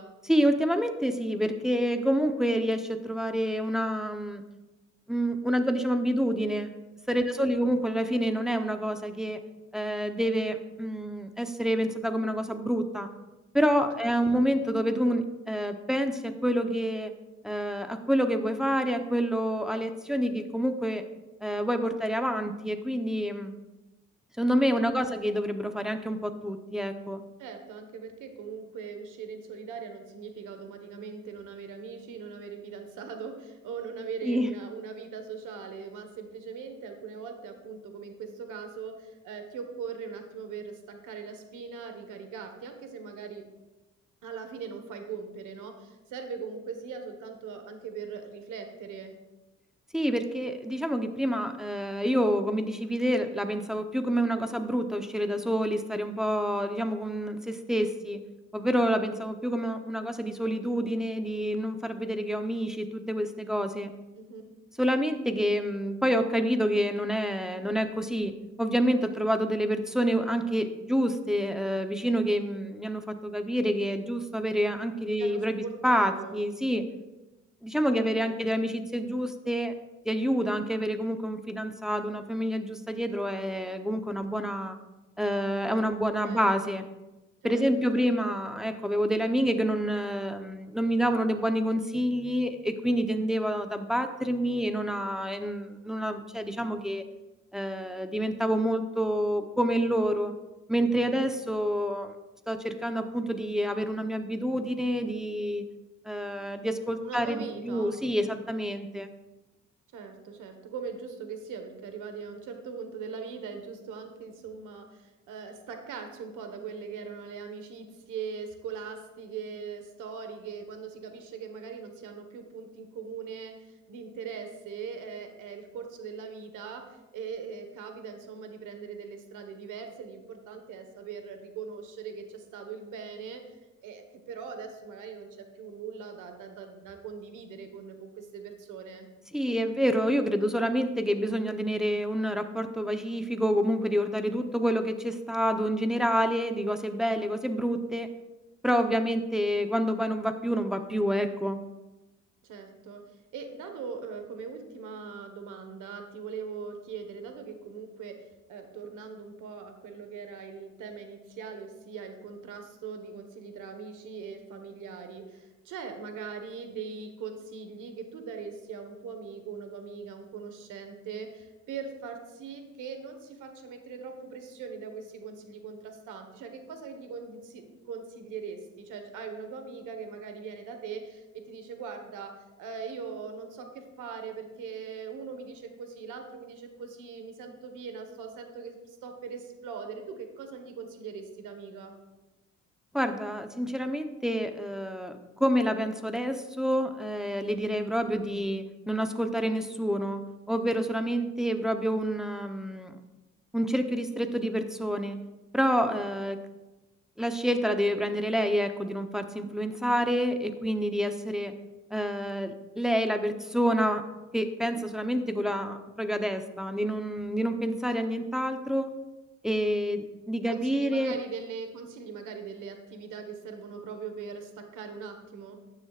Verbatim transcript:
Sì, ultimamente sì, perché comunque riesci a trovare una mhmm, mhmm, una tua diciamo abitudine. Stare da soli comunque alla fine non è una cosa che, ehm, deve, mhmm, essere pensata come una cosa brutta, però è un momento dove tu, mhmm, ehm, pensi a quello che ehm, a quello che vuoi fare, a quello alle azioni che comunque, ehm, vuoi portare avanti e quindi, mhmm, secondo me è una cosa che dovrebbero fare anche un po' tutti, ecco. Certo, anche perché comunque uscire in solitaria non significa automaticamente non avere amici, non avere fidanzato o non avere Sì. una una vita sociale, ma semplicemente alcune volte, appunto, come in questo caso, ehm, ti occorre un attimo per staccare la spina, ricaricarti, anche se magari alla fine non fai compere, no, serve comunque sia soltanto anche per riflettere. Sì, perché diciamo che prima, ehm, io come dicevi te, la pensavo più come una cosa brutta uscire da soli, stare un po' diciamo con se stessi, ovvero la pensavo più come una cosa di solitudine, di non far vedere che ho amici e tutte queste cose. Mh-mh. Solamente che, mhmm, poi ho capito che non è non è così. Ovviamente ho trovato delle persone anche giuste, ehm, vicino che, mhmm, mi hanno fatto capire che è giusto avere anche Ti dei hanno propri spazi, supportato. sì. Diciamo che avere anche delle amicizie giuste ti aiuta, anche avere comunque un fidanzato, una famiglia giusta dietro è comunque una buona ehm, è una buona Certo, base. Per esempio certo. prima, ecco, avevo delle amiche che non mhmm, non mi davano dei buoni consigli e quindi tendevo ad abbattermi e non a e n non a cioè diciamo che, ehm, diventavo molto come loro, mentre adesso sto cercando appunto di avere una mia abitudine, di ehm, di Una tua ascoltare di più vita. sì, esattamente. Certo, certo, come è giusto che sia, perché arrivati a un certo punto della vita è giusto anche, insomma, ehm, staccarsi un po' da quelle che erano le amicizie scolastiche, storiche, quando si capisce che magari non si hanno più punti in comune di interesse, è è il corso della vita e, ehm, capita insomma di prendere delle strade diverse. L'importante è saper riconoscere che c'è stato il bene e che però adesso magari non c'è più nulla da da da da condividere con con queste persone. Sì, è vero, io credo solamente che bisogna tenere un rapporto pacifico, comunque ricordare tutto quello che c'è stato in generale, di cose belle, cose brutte, però ovviamente quando poi non va più, non va più, ecco. Certo. E dato, uhm, come ultima domanda, ti volevo chiedere, dato che comunque, ehm, tornando un po' a quello che era il tema iniziale, ossia il contrasto di consigli tra amici e familiari, c'è magari dei consigli che tu daresti a un tuo amico, una tua amica, un conoscente, per far sì che non si faccia mettere troppo pressioni da questi consigli contrastanti? Cioè, che cosa gli consi consiglieresti? Cioè, hai una tua amica che magari viene da te e ti dice: "Guarda, ehm, io non so che fare perché uno mi dice così, l'altro mi dice così, mi sento piena, sto sento che s sto per esplodere." Tu che cosa gli consiglieresti da amica? Guarda, sinceramente, uhm, come la penso adesso, ehm, le direi proprio di non ascoltare nessuno, ovvero solamente proprio un mhmm, un cerchio ristretto di persone. Però, ehm, la scelta la deve prendere lei, ecco, di non farsi influenzare e quindi di essere, ehm, lei la persona che pensa solamente con la propria testa, di non di non pensare a nient'altro e di Consigli magari capire delle consigli magari delle attività che servono proprio per staccare un attimo?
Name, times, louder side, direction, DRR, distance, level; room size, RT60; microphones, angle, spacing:
voice 1, 0.3-4.4 5.1-6.7 7.1-9.4 9.7-13.1 13.5-17.1 17.4-21.0 21.4-23.5 24.4-27.2 34.2-34.5 49.9-58.2 58.5-63.9 64.8-76.8 77.6-79.7 80.0-84.8 85.2-86.8 87.4-97.0 97.5-100.3 100.7-102.1 102.5-105.7 106.0-109.1 139.3-148.1 148.6-151.6 192.9-200.2 200.5-203.0 203.5-205.2 205.5-206.4 207.2-211.5 211.9-214.1 214.3-218.9 219.4-221.1, equal, ahead, 6 dB, 0.9 m, -28 dB
voice 2, 7.2-7.6 14.0-14.4 27.4-43.5 44.2-49.1 64.1-64.4 75.2-76.4 77.9-78.4 86.2-86.8 87.4-87.6 87.9-88.4 101.0-101.3 107.0-108.0 109.9-139.0 152.4-192.0 220.5-225.6, right 6 dB, 85° right, 6 dB, 1.5 m, -41 dB
14.0 x 9.6 x 2.5 m, 1.1 s
cardioid pair, 90°, 30 cm